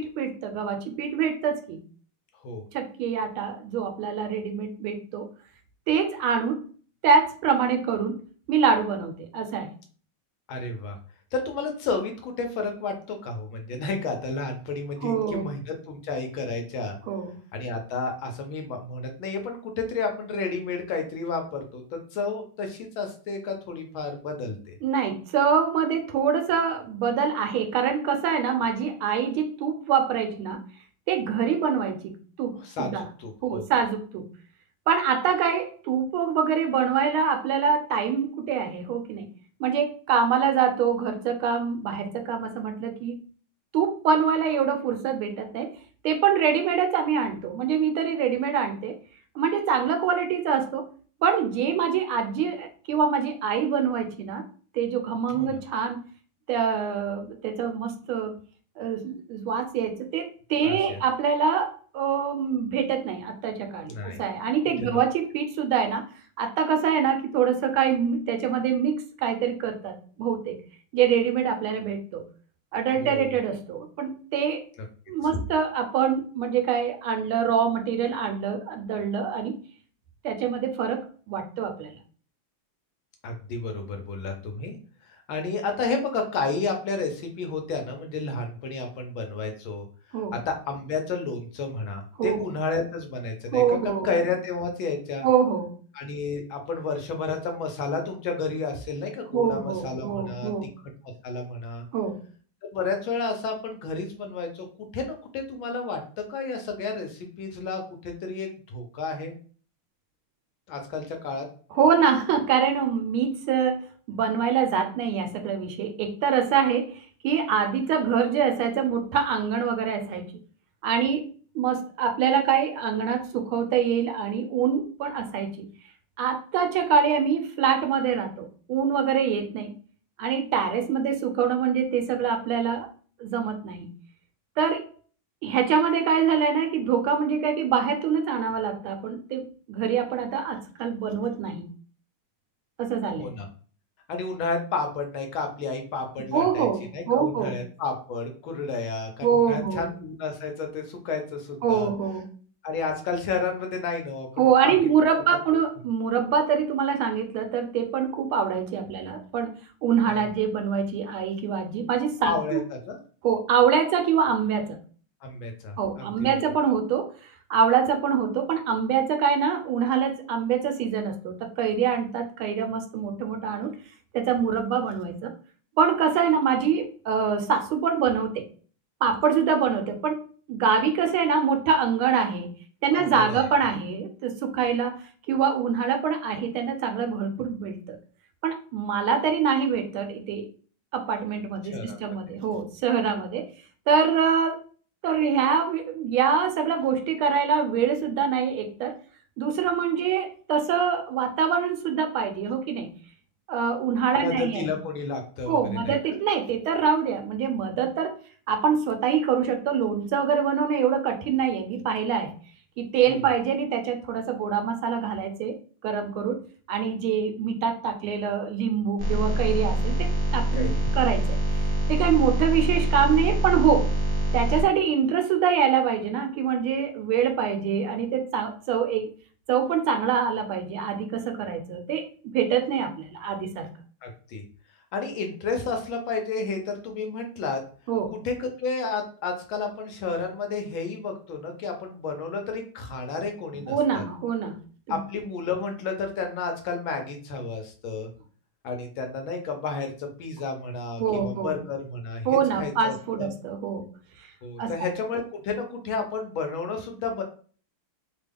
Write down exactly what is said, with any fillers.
पीठ भेटतं, गव्हाची पीठ भेटतंच की. हो. चक्की आटा जो आपल्याला रेडीमेड भेटतो, तेच आणून त्याचप्रमाणे करून मी लाडू बनवते, असं आहे. अरे वाह! तर तुम्हाला चवीत कुठे फरक वाटतो का हो? म्हणजे नाही का आता लहानपणी म्हणजे हो, इतकी मेहनत तुमच्या आई करायच्या हो. आणि आता असं मी म म्हणत नाहीये, पण कुठेतरी आपण रेडीमेड काहीतरी वापरतो. तर चव तशीच असते का थोडीफार बदलते? नाही, चवमध्ये थोडंसं बदल आहे. कारण कसं आहे ना, माझी आई जे तूप वापरायची ना, ते घरी बनवायची तूपसुद्धा. साजूक तूप. हो, हो. साजूक तूप. पण आता काय तूप वगैरे बनवायला आपल्याला टाईम कुठे आहे, हो की नाही? म्हणजे कामाला जातो, घरचं काम, बाहेरचं काम असं म्हटलं की तूप बनवायला एवढं फुरसत भेटत नाही. ते पण रेडीमेडच आम्ही आणतो. म्हणजे मी तरी रेडीमेड आणते. म्हणजे चांगल्या क्वालिटीचा असतो. पण जे माझी आजी किंवा माझी आई बनवायची ना, ते जो हो खमंग ना. छान त्या त्याचं मस्त अ, वास यायचं ते वास ते यायचा. आपल्याला अ, भेटत नाही आत्ताच्या काळी नाही. असं आहे. आणि ते म्हणजे गव्हाची पीठसुद्धा आहे ना, आता कसं आहे ना, की थोडंसं काही म- त्याच्यामध्ये मिक्स काहीतरी करतात बहुतेक, जे रेडीमेड आपल्याला भेटतो. हो. अडल्टरेटेड असतो. पण ते नक्कीच. मस्त आपण म्हणजे काय आणलं, रॉ मटेरियल आणलं, दळलं आणि त्याच्यामध्ये फरक वाटतो आपल्याला. अगदी बरोबर बोललात तुम्ही. आणि आता हे बघा काही आपल्या रेसिपी होत्या ना, म्हणजे लहानपणी आपण बनवायचो. हो. आता आंब्याचं लोणचं म्हणा, हो, ते हो. उन्हाळ्यातच बनायचं हो, नाही का? का हो. कैऱ्या तेव्हाच यायच्या हो, हो. आणि आपण वर्षभराचा मसाला तुमच्या घरी असेल नाही का? हो, गोडा हो, मसाला हो, म्हणा, हो, तिखट मसाला म्हणा. हो. तर बऱ्याच वेळा असं आपण घरीच बनवायचो. कुठे ना कुठे तुम्हाला वाटतं का या सगळ्या रेसिपीजला कुठेतरी एक धोका आहे आजकालच्या काळात? हो ना. कारण मीच अ, बनवायला जात नाही या सगळा विषय. एकतर असं आहे, की आधीचं घर जे असायचं मोठं अंगण वगैरे असायची आणि मस्त आपल्याला काही अंगणात सुकवता येईल आणि ऊन पण असायची. आत्ताच्या काळी आम्ही फ्लॅटमध्ये राहतो. ऊन वगैरे येत नाही आणि टेरेसमध्ये सुकवणं म्हणजे ते सगळं आपल्याला जमत नाही. तर ह्याच्यामध्ये काय झालंय ना, की धोका म्हणजे काय, की बाहेरूनच आणावं लागतं. आपण ते घरी आपण आता आजकाल बनवत नाही, असं झालंय. हो ना. आणि उन्हाळ्यात पापड नाही का, आपली आई पापड हो, हो. लाटायची नाही का, हो, हो. उन्हाळ्यात पापड, कुरडया, कारण हो, उन्हाळ्यात हो. छान ऊन असायचं ते सुकायचं हो, सुद्धा. हो. आणि आजकाल शहरांमध्ये नाही ना हो, हो आपण आणि पाकिटमध्ये मुरब्बा पण मागवतो. मुरब्बा तरी तुम्हाला सांगितलं तर ते पण खूप आवडायचे आपल्याला. पण उन्हाळ्यात हो, जे बनवायची आई किंवा आजी. माझी सासू आवळ्याचा का? हो, आवळ्याचा किंवा आंब्याचा. आंब्याचा. हो, अगदी आंब्याचा पण बरोबर. होतो, आवळाचा पण होतो. पण आंब्याचं काय ना, उन्हाळ्याच आंब्याचा सीझन असतो. तर कैरी आणतात, कैऱ्या मस्त मोठं-मोठं आणून त्याचा मुरब्बा बनवायचा. पण कसं आहे ना, माझी अ, सासू पण बनवते. पापडसुद्धा बनवते. पण गावी कसं आहे ना, मोठं अंगण आहे. त्यांना अंगण जागा आहे. पण आहे, तर सुकायला किंवा उन्हाळा पण आहे. त्यांना चांगलं भरपूर भेटतं. पण मला तरी नाही भेटत इथे अपार्टमेंटमध्ये, सिस्टममध्ये शहरामध्ये. हो, शहरामध्ये. तर तर ह्या वे या सगळ्या गोष्टी करायला वेळसुद्धा नाही एकतर. दुसरं म्हणजे तसं वातावरण सुद्धा पाहिजे, हो की नाही? अ, उन्हाळा नाही आहे. मदतीला कोणी लागतं हो, वगैरे नाही का? मदतीत नाही ते तर राहू द्या. म्हणजे मदत तर आपण स्वतःही करू शकतो. लोणचं वगैरे बनवणं एवढं कठीण नाहीये. मी पाहिलं आहे, की तेल हो ना. पाहिजे आणि त्याच्यात थोडासा गोडा मसाला घालायचे गरम करून आणि जे मिठात टाकलेलं लिंबू किंवा कैरी असेल ते टाकून कैरी. करायचंय. ते काही मोठं विशेष काम नाहीये, पण हो, त्याच्यासाठी इंटरेस्ट सुद्धा यायला पाहिजे ना, की म्हणजे वेळ पाहिजे आणि ते चा चव एक चव पण चांगला आला पाहिजे. आधी कसं करायचं ते भेटत नाही आपल्याला आधीसारखं. अगदी. आणि इंटरेस्ट असला पाहिजे हे तर तुम्ही म्हटलात. हो. कुठे-कुठे आज आजकाल आपण शहरांमध्ये हेही बघतो ना, की आपण बनवलं तरी खाणारे कोणी हो ना, नसतात. हो ना. आपली मुलं म्हटलं तर त्यांना आजकाल मॅगीच हवं असतं आणि त्यांना नाही का बाहेरचं पिझ्झा म्हणा हो, किंवा हो. बर्गर म्हणा हो हेच ना, खायचं फास्ट फूड असतं. असतं. हो, हो, तर असं आहे. ह्याच्यामुळे कुठे ना कुठे आपण बनवणं सुद्धा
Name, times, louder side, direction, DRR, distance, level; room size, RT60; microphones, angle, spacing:
voice 1, 0.0-1.8 2.7-5.3 5.9-6.7 7.0-8.2 8.5-9.7 15.0-15.5 17.1-17.3 24.8-30.6 31.1-32.1 32.4-33.0 33.4-34.3 34.9-39.3 39.6-43.2 43.7-45.7 46.0-49.0 49.3-50.9 51.2-54.4 54.7-56.0 56.5-58.3 58.8-66.0 66.4-70.6 70.9-72.2 72.7-74.6 75.1-79.6 80.2-81.9 90.1-90.3 92.2-92.5 93.5-94.1 95.2-95.7 99.3-100.7 101.9-102.2 111.7-120.2 120.8-121.2 121.5-125.5 126.2-129.7 130.2-132.9 133.2-133.9 134.6-134.9 135.4-141.7 142.8-143.3 146.3-147.5 149.2-149.9 151.6-152.3 154.4-162.6 163.2-164.8 165.8-167.1 167.5-173.7 174.1-175.3 175.8-178.5 179.0-180.2 180.5-182.5 182.8-188.0 188.4-190.5 190.9-193.4 193.9-194.6 195.0-199.0 199.4-202.9 203.5-204.7 205.5-208.2 208.5-212.3 212.8-215.6 215.8-216.4 216.7-221.3 221.9-223.9 224.3-229.1 229.5-233.7 237.9-238.1 243.5-244.6 244.9-245.0 251.0-251.5 252.3-253.9 254.6-254.7, right 7 dB, 80° right, 6 dB, 1.4 m, -25 dB
voice 2, 10.5-11.0 11.3-17.0 17.5-24.7 32.6-33.6 55.3-55.6 60.6-61.0 63.8-64.2 64.9-65.0 73.0-73.3 83.2-84.8 85.1-89.9 90.3-95.3 95.9-100.5 101.2-101.9 102.7-104.5 104.8-109.3 110.7-111.5 143.2-143.5 144.1-146.7 146.9-151.9 152.6-154.7 160.1-160.3 162.2-163.0 165.2-166.4 182.9-183.5 191.6-192.2 204.2-206.2 213.1-213.2 220.5-220.7 234.0-234.4 234.9-237.6 238.1-244.0 244.9-248.1 248.6-253.3 254.4-257.2, left 4 dB, 75° left, 4 dB, 1.4 m, -31 dB
sound 1, 219.0-224.6, right 1 dB, 55° right, 1.1 m, -25 dB
3.5 x 2.3 x 3.4 m, 0.41 s
omnidirectional pair, 2.3 m